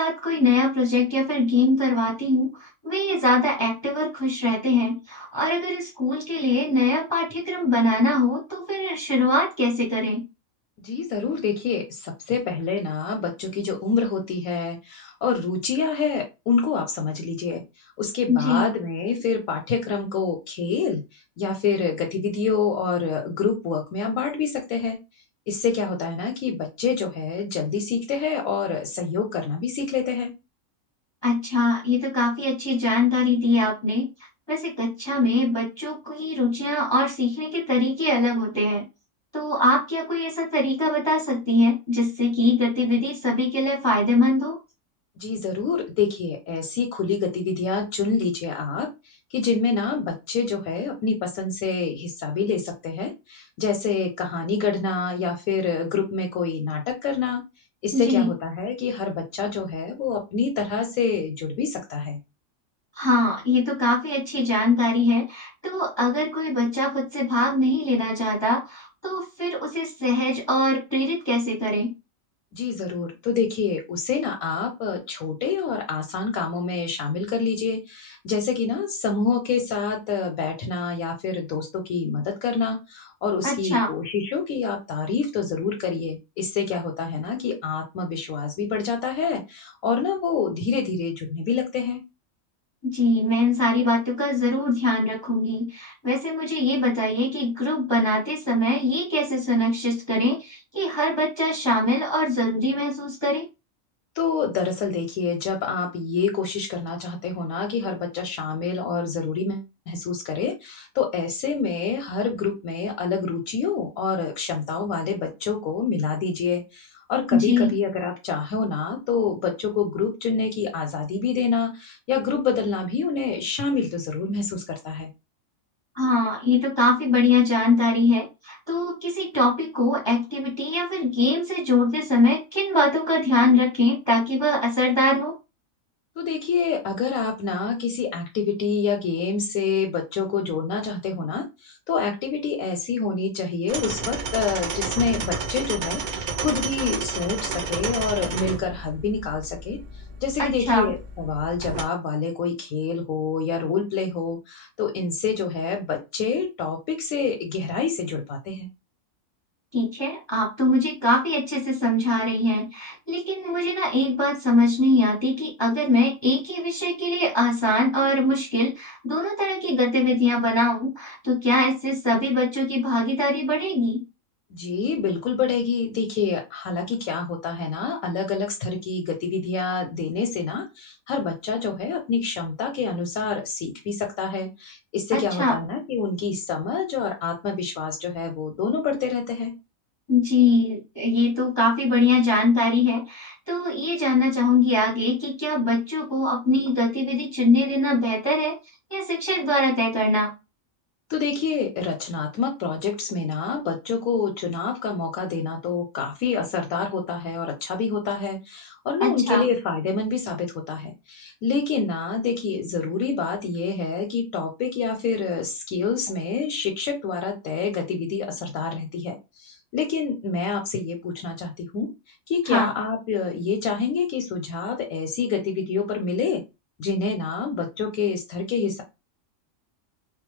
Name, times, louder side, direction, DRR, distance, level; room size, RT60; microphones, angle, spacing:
voice 1, 0.0-10.2 18.3-18.7 31.2-34.1 34.5-38.8 39.3-44.6 57.9-58.3 63.0-71.9 83.4-83.9 92.8-103.5 117.3-117.7 125.9-135.3 150.4-150.9 159.7-174.0 185.1-185.6 190.1-198.6 198.9-200.3 209.0-209.4 222.5-222.7, left 2 dB, 25° left, -2 dB, 0.6 m, -22 dB
voice 2, 10.8-25.0 25.5-30.3 45.2-57.4 57.8-62.2 72.5-92.0 104.2-125.1 136.2-158.7 174.5-189.5 201.1-221.9 222.3-226.4 226.8-228.8, left 5 dB, 85° left, 3 dB, 1.0 m, -27 dB
sound 1, 143.7-151.8, right 4 dB, 75° right, 0.4 m, -31 dB
2.3 x 2.3 x 3.0 m, 0.25 s
omnidirectional pair, 1.4 m